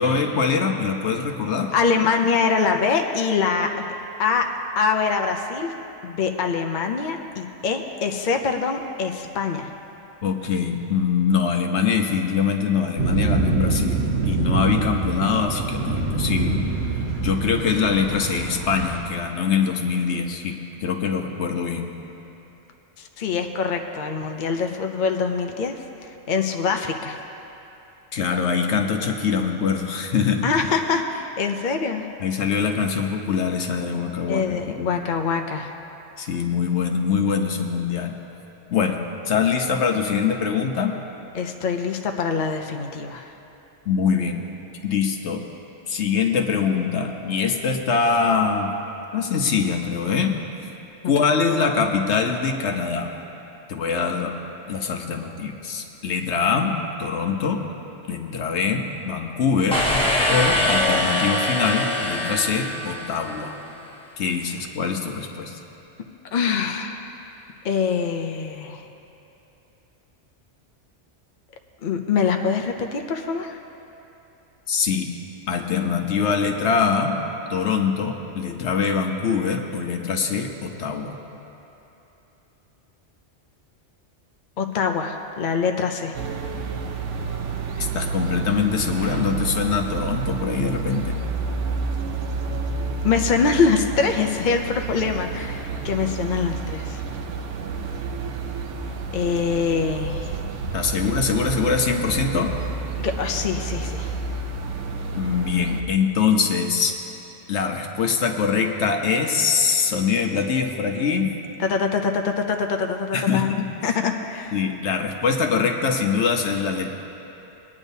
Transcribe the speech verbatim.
A ver, ¿cuál era? ¿Me la puedes recordar? Alemania era la B y la A, A era Brasil, B Alemania y E, C, perdón, España. Ok, no, Alemania definitivamente no. Alemania ganó en Brasil y no ha bicampeonado, así que no es imposible. Yo creo que es la letra C, España, que ganó en el dos mil diez, sí, creo que lo recuerdo bien. Sí, es correcto, el Mundial de Fútbol dos mil diez en Sudáfrica. Claro, ahí cantó Shakira, me acuerdo. ¿En serio? Ahí salió la canción popular esa de Waka Waka. Eh, Waka Waka. Sí, muy bueno, muy bueno ese mundial. Bueno, ¿estás lista para tu siguiente pregunta? Estoy lista para la definitiva. Muy bien, listo. Siguiente pregunta. Y esta está más sencilla, creo, ¿eh? ¿Cuál es la capital de Canadá? Te voy a dar las alternativas. Letra A, Toronto. Letra B, Vancouver. O alternativa final, letra C, Ottawa. ¿Qué dices? ¿Cuál es tu respuesta? Eh... ¿Me las puedes repetir, por favor? Sí. Alternativa letra A, Toronto. Letra B, Vancouver. O letra C, Ottawa. Ottawa, la letra C. ¿Estás completamente segura? ¿No te suena a Toronto por ahí de repente? Me suenan las tres, ese es el problema. Que me suenan las tres. Eh... ¿Estás segura, segura, segura, cien por ciento? Que, oh, sí, sí, sí. Bien, entonces la respuesta correcta es... Sonido de platillos por aquí. Sí, la respuesta correcta sin dudas es la letra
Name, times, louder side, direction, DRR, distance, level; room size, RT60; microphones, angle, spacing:
voice 1, 0.0-1.7 10.2-16.6 17.2-21.9 28.1-30.5 32.2-34.9 36.2-38.2 38.7-40.9 43.9-44.4 44.8-45.4 45.9-48.8 49.1-50.4 51.0-53.1 53.7-54.3 54.7-57.6 58.1-59.9 60.3-63.6 64.2-65.5 74.7-75.1 75.5-77.2 77.5-81.2 87.8-91.2 100.7-102.5 105.1-106.9 107.5-111.3 113.1-113.7 114.5-116.9, left 6 dB, 75° left, 3 dB, 1.1 m, -23 dB
voice 2, 1.7-3.9 4.2-5.7 6.0-9.7 23.0-25.8 26.0-27.2 30.4-32.0 34.3-35.7 41.3-43.3 51.2-51.3 66.3-67.1 67.6-68.8 71.8-73.6 84.6-86.1 93.0-97.0 99.1-100.4 103.0-104.1 111.6-113.6 113.8-114.6, left 5 dB, 50° left, 4 dB, 0.7 m, -24 dB
sound 1, 13.0-19.0, right 4 dB, 65° right, 1.4 m, -25 dB
sound 2, 59.7-63.5, left 1 dB, 5° left, 1.1 m, -23 dB
sound 3, 86.1-105.8, right 4 dB, 90° right, 1.1 m, -30 dB
21.0 x 9.6 x 2.7 m, 3.0 s
omnidirectional pair, 1.2 m